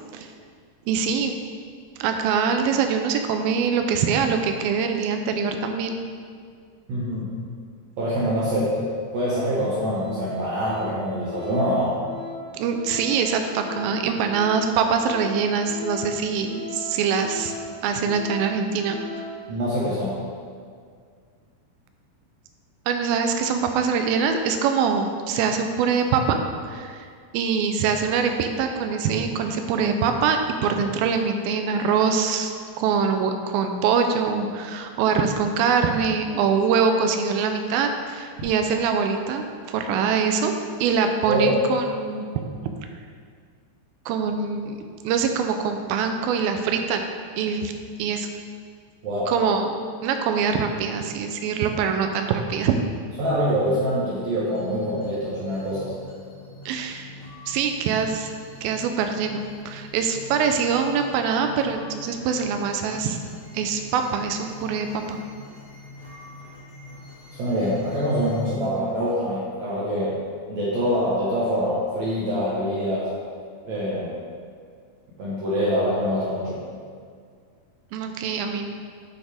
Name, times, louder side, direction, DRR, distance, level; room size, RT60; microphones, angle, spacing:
voice 1, 0.9-1.3 2.0-6.0 12.5-17.5 17.8-19.0 22.9-26.4 26.7-27.1 27.3-32.5 32.8-40.5 40.8-42.4 44.1-44.8 45.0-47.1 47.4-47.7 48.0-48.3 49.3-52.8 56.7-57.1 57.5-58.3 58.6-63.2 63.5-65.2 77.9-78.7, right 6 dB, 85° right, 6 dB, 2.4 m, -24 dB
voice 2, 6.9-7.3 8.0-11.9 19.5-20.2 41.3-41.6 49.0-49.3 53.2-55.9 67.4-70.1 70.5-73.1 73.7-74.2 75.2-76.6, equal, 65° right, -8 dB, 2.1 m, -25 dB
Organ, 9.5-9.6 9.9-19.5 19.8-19.9, left 2 dB, 60° left, 2.7 m, -38 dB
sound 1, 54.4-68.5, left 2 dB, 75° left, 3.7 m, -44 dB
7.1 x 6.4 x 3.4 m, 2.1 s
omnidirectional pair, 4.1 m